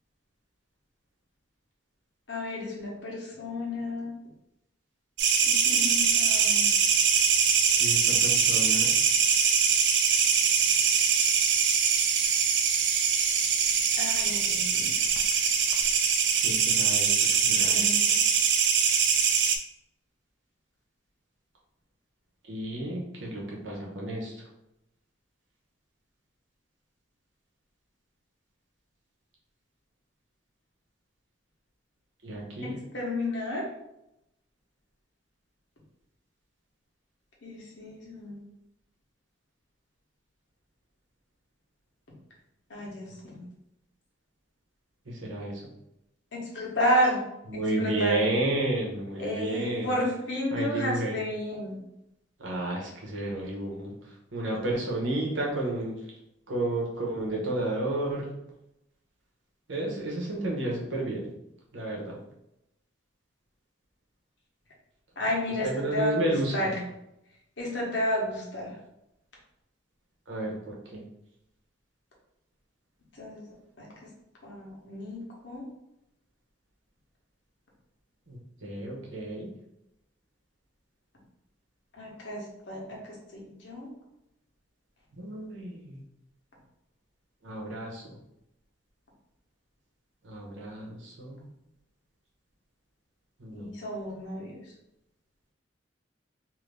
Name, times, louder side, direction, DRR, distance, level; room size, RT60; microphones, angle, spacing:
voice 1, 2.3-4.1 5.4-6.7 14.0-15.0 17.5-18.2 32.6-33.7 37.4-38.4 42.7-43.4 46.3-47.2 47.8-48.2 49.2-51.8 65.2-66.8 67.6-68.7 73.1-73.9 74.4-75.6 82.0-83.9 93.5-94.6, left 1 dB, 75° left, -3 dB, 1.0 m, -32 dB
sound 1, 5.2-19.6, right 6 dB, 65° right, 0.4 m, -23 dB
voice 2, 7.8-8.9 16.4-17.9 22.4-24.4 32.2-32.8 45.0-45.6 47.5-49.9 50.5-51.2 52.4-56.1 56.5-58.3 59.7-61.3 61.7-62.2 65.6-66.7 70.3-71.0 78.3-79.5 85.1-86.0 87.4-88.2 90.2-91.5 93.4-93.7, right 1 dB, 85° right, -2 dB, 0.9 m, -32 dB
2.7 x 2.6 x 3.3 m, 0.85 s
head